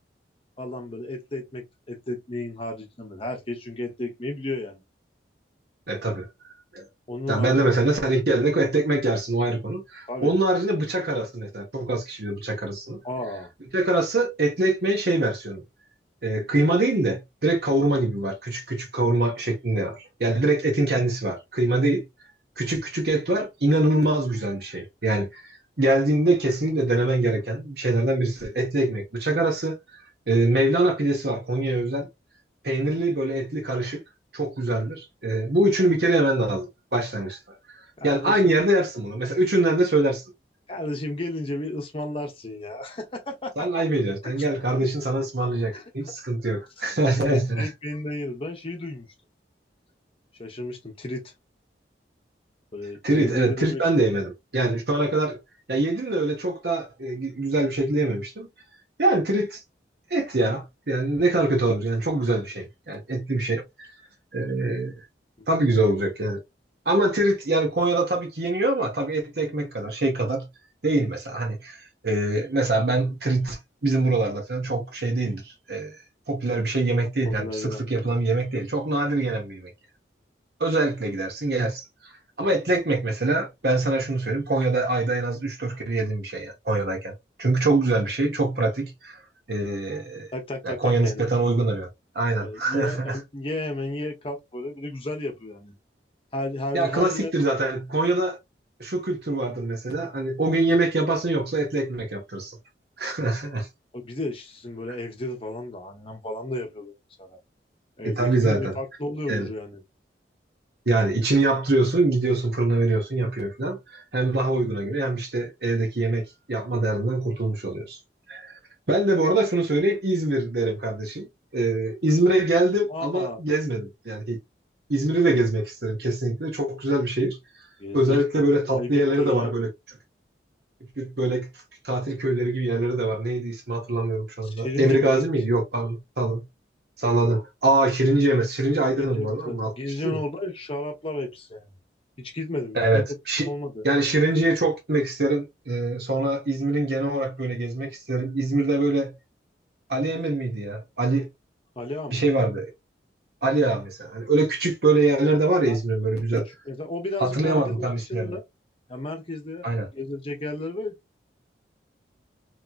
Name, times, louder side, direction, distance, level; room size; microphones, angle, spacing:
voice 1, 0.6-4.8 7.1-7.8 10.1-10.3 13.0-13.5 38.0-38.5 40.7-43.8 44.2-44.4 45.7-46.1 47.2-49.1 50.4-51.3 52.7-53.8 65.7-66.0 77.2-78.2 90.3-91.3 92.4-95.7 96.3-97.3 103.9-107.4 108.0-109.8 122.9-123.4 127.8-128.4 128.7-129.5 134.4-135.2 138.9-141.6 142.2-143.1 143.4-143.8 151.8-152.2 155.7-155.8 156.7-158.4 158.9-161.0, left 1 dB, 30° left, 0.9 m, -33 dB
voice 2, 5.9-6.8 7.3-13.0 13.7-15.6 16.2-22.0 22.6-25.4 25.8-29.7 30.3-32.1 32.6-34.0 34.3-37.4 38.0-40.2 43.6-47.7 53.0-55.4 55.7-58.5 59.0-59.6 60.1-63.9 64.3-64.9 65.5-66.4 66.8-70.5 70.8-71.8 72.0-75.9 76.3-79.7 80.6-81.8 82.4-87.1 87.4-89.2 89.5-90.3 90.6-91.9 92.1-93.2 96.7-98.4 98.8-102.6 103.0-103.7 108.0-108.7 109.3-109.5 110.9-118.0 118.3-118.5 118.9-124.4 124.9-127.4 127.9-129.7 131.0-131.5 131.8-136.4 137.0-139.7 140.0-140.2 142.7-143.5 143.8-149.1 149.9-151.3 152.1-152.7 153.4-156.4 157.2-158.3 159.6-159.9, right 2 dB, 60° right, 1.1 m, -24 dB
3.1 x 2.9 x 2.4 m
head